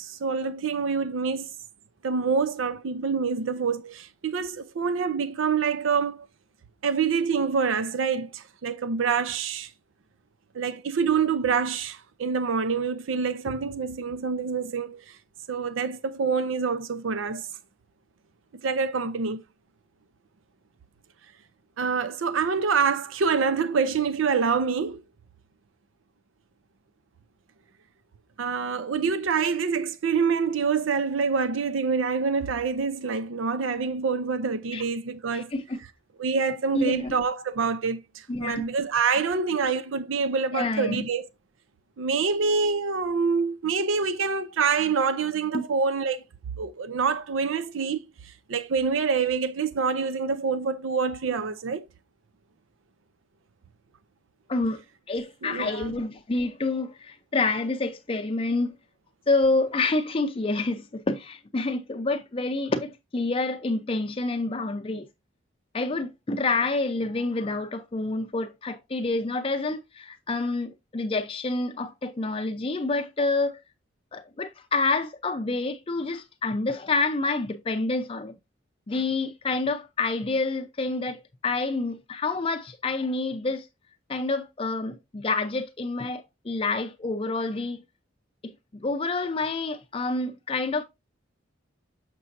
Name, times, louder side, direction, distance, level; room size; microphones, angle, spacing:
voice 1, 0.0-1.5 2.0-6.3 6.8-9.7 10.5-15.2 15.5-17.5 18.6-19.4 21.8-25.0 28.4-35.5 36.2-41.2 42.0-46.2 46.6-51.9 55.4-55.9, right 5 dB, 85° right, 0.5 m, -26 dB
voice 2, 35.3-35.8 36.7-37.2 38.3-38.7 40.5-41.1 45.5-45.6 54.5-54.8 55.1-58.8 59.3-65.1 65.7-73.6 74.1-78.3 78.9-83.7 84.1-87.8 88.4-88.5 88.8-90.8, left 3 dB, 30° left, 0.5 m, -28 dB
6.9 x 6.0 x 2.5 m
head